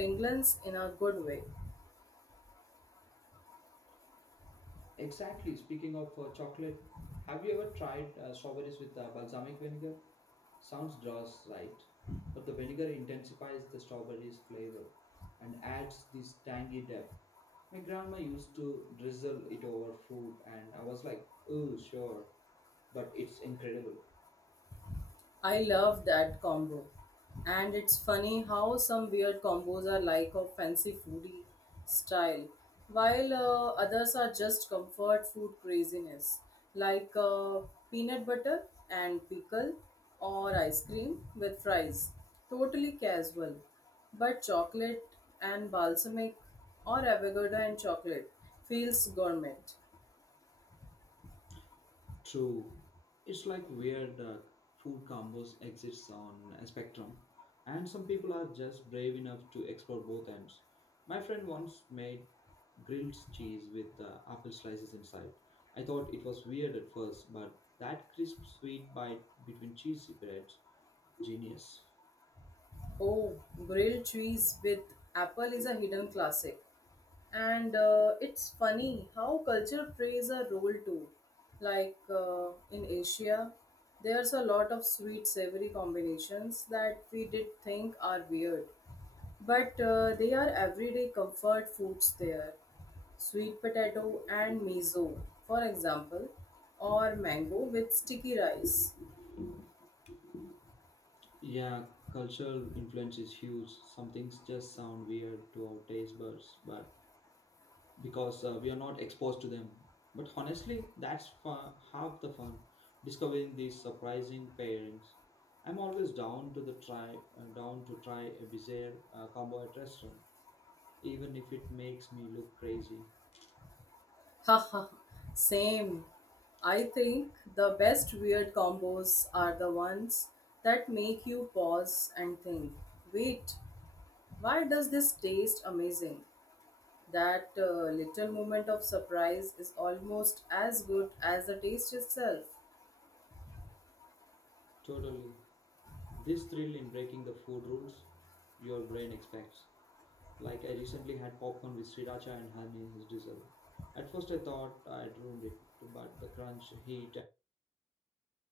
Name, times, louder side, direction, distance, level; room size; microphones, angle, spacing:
voice 1, 0.0-1.4 12.1-12.2 25.4-26.8 27.5-31.4 31.9-32.5 32.9-36.2 36.7-37.6 37.9-38.6 38.9-39.7 40.2-42.0 42.5-43.6 44.1-45.0 45.4-46.3 46.9-48.2 48.7-49.5 73.0-74.8 75.1-76.5 77.3-81.1 81.6-83.5 84.0-88.6 89.4-92.5 93.3-95.2 95.5-96.3 96.8-98.6 124.4-124.8 125.4-126.0 126.6-127.2 127.6-130.2 130.6-132.7 133.1-133.4 134.4-136.2 137.1-139.4 139.8-142.4, left 2 dB, 30° left, 0.7 m, -33 dB
voice 2, 5.0-6.9 7.2-10.1 10.6-11.9 12.3-14.9 15.4-17.1 17.7-22.3 22.9-24.1 51.5-51.7 52.2-52.8 53.3-54.5 54.8-57.2 57.7-60.6 61.1-62.3 62.8-65.4 65.7-70.6 71.2-71.9 75.6-76.1 96.9-97.0 98.5-99.7 100.1-100.6 101.4-106.9 108.0-109.9 110.1-115.1 115.6-120.2 121.0-123.1 123.3-123.5 144.8-145.4 146.2-148.2 148.6-149.6 150.4-153.5 153.9-157.2, left 3 dB, 70° left, 0.6 m, -43 dB
3.7 x 2.2 x 2.8 m
wide cardioid pair, 80°, 11 cm